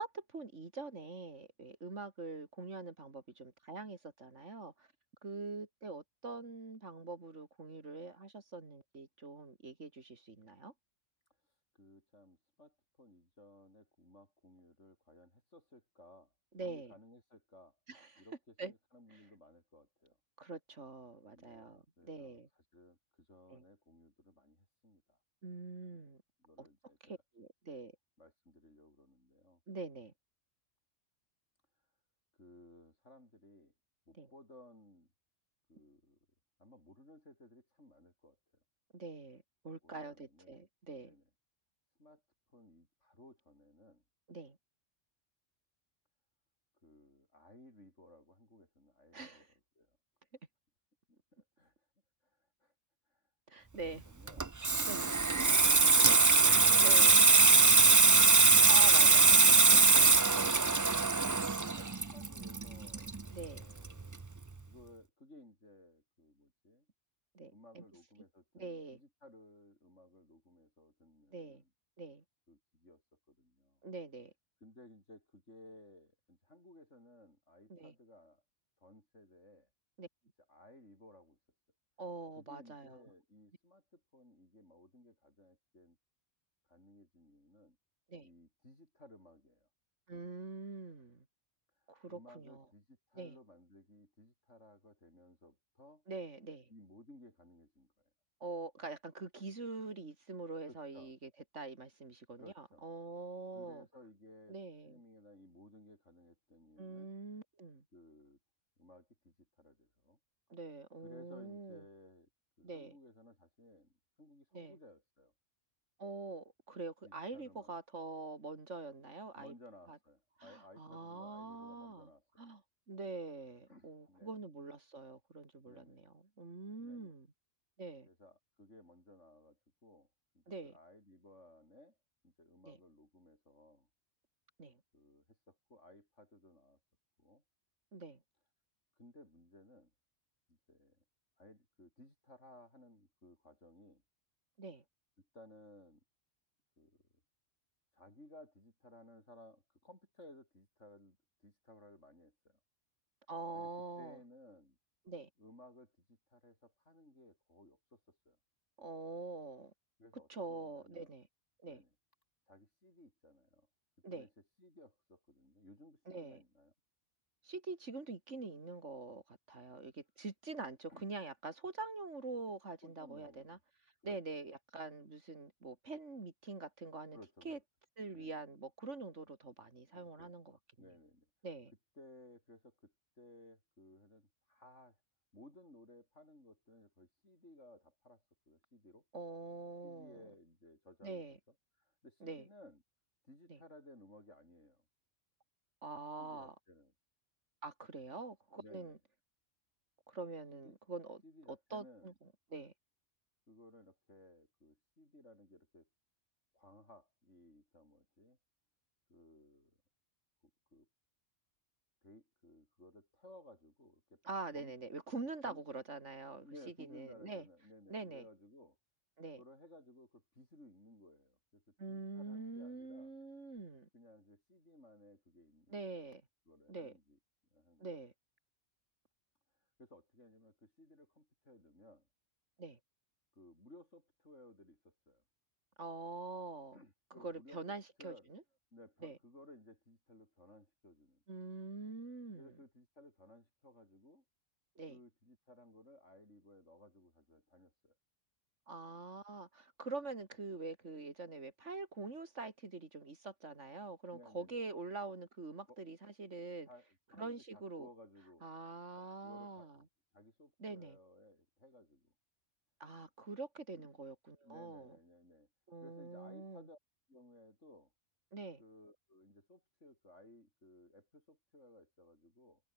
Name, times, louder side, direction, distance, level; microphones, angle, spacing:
voice 1, 0.0-4.9 5.2-10.7 16.5-16.9 17.9-18.2 18.6-18.7 20.4-22.5 23.5-23.6 25.4-26.2 26.6-26.7 27.0-27.9 29.7-30.1 34.2-34.3 38.9-41.1 44.3-44.6 49.1-49.5 53.5-54.0 54.9-55.0 56.4-57.2 58.7-60.6 63.3-63.6 67.3-67.8 68.5-69.0 71.3-71.6 72.0-72.2 73.8-74.3 77.7-77.9 80.0-80.1 82.0-83.0 88.1-88.3 90.1-91.2 91.9-92.6 93.1-93.4 96.1-96.7 98.4-103.9 104.5-105.0 106.8-107.8 110.5-111.8 112.6-112.9 114.5-114.8 116.0-119.5 119.9-120.0 120.4-122.1 122.4-122.6 122.9-127.3 127.8-128.1 130.5-130.7 132.6-132.8 134.6-134.8 137.9-138.2 144.6-144.8 153.3-154.2 155.1-155.3 158.8-159.7 160.3-161.3 161.6-161.8 164.0-164.2 166.1-166.4 167.4-173.6 174.0-177.2 177.4-177.6 178.0-180.9 181.4-181.7 189.1-190.2 191.0-191.4 192.2-192.5 193.5-193.6 195.8-196.5 197.6-199.0 200.1-201.2 201.5-202.7 214.2-216.5 216.8-217.5 217.9-218.3 219.2-219.4 221.8-223.9 225.7-226.2 226.7-226.9 227.8-228.1 232.6-232.8 235.8-236.8 237.2-238.4 239.0-239.2 241.3-242.5 244.8-245.0 248.7-256.7 257.2-257.9 258.4-259.8 260.6-261.0 262.8-265.0 265.7-266.7 268.3-268.6, right 3 dB, 85° right, 3.3 m, -45 dB
voice 2, 11.4-17.8 18.2-20.2 21.3-25.2 25.9-26.0 26.4-27.2 28.2-29.6 31.7-31.9 32.4-33.7 34.1-35.1 35.7-36.2 36.6-38.4 39.8-40.6 41.0-41.2 42.0-42.2 42.5-44.0 46.8-49.5 49.8-50.0 51.1-51.9 52.2-52.7 53.0-53.3 53.7-56.3 57.1-58.5 61.5-64.4 64.7-66.9 67.5-71.7 72.5-73.8 74.6-78.4 78.8-79.7 80.5-81.4 82.3-86.0 86.6-87.8 88.2-89.7 91.7-96.0 96.7-98.1 100.7-101.1 102.4-102.8 103.5-104.6 104.8-107.1 107.9-108.4 108.8-110.2 111.0-112.3 112.6-115.3 117.0-117.7 119.3-122.4 123.7-124.4 125.6-126.1 126.8-127.1 128.0-130.1 130.3-132.0 132.2-133.9 134.9-136.8 137.2-137.4 139.0-139.9 140.5-141.0 141.4-144.0 145.2-146.0 146.8-147.0 147.9-152.6 153.5-153.7 154.0-154.8 155.4-158.4 160.0-161.1 161.7-161.9 162.5-163.7 164.1-164.3 164.6-166.7 170.9-171.0 172.8-173.6 174.0-174.2 177.1-177.6 178.1-178.4 179.9-181.3 182.0-185.0 185.3-189.0 189.8-191.2 191.8-192.8 193.2-194.8 196.2-196.9 198.5-199.0 200.6-200.7 201.2-202.1 203.5-205.9 206.5-208.4 209.1-209.8 210.7-210.9 212.0-214.2 214.5-214.8 215.4-215.6 216.4-218.8 219.4-223.1 223.9-225.9 226.5-227.2 227.5-227.9 229.5-232.1 233.3-235.2 236.7-238.3 238.7-241.2 242.3-244.2 244.9-247.9 254.1-254.6 255.7-255.8 256.7-258.5 259.0-259.8 260.1-262.1 263.7-263.9 264.4-265.5 265.8-266.8 267.1-267.9 268.6-272.6, left 1 dB, 80° left, 8.3 m, -60 dB
Water tap faucet / Sink (filling or washing), 54.3-63.6 63.9-64.1, right 4 dB, 25° right, 0.4 m, -23 dB
omnidirectional pair, 1.2 m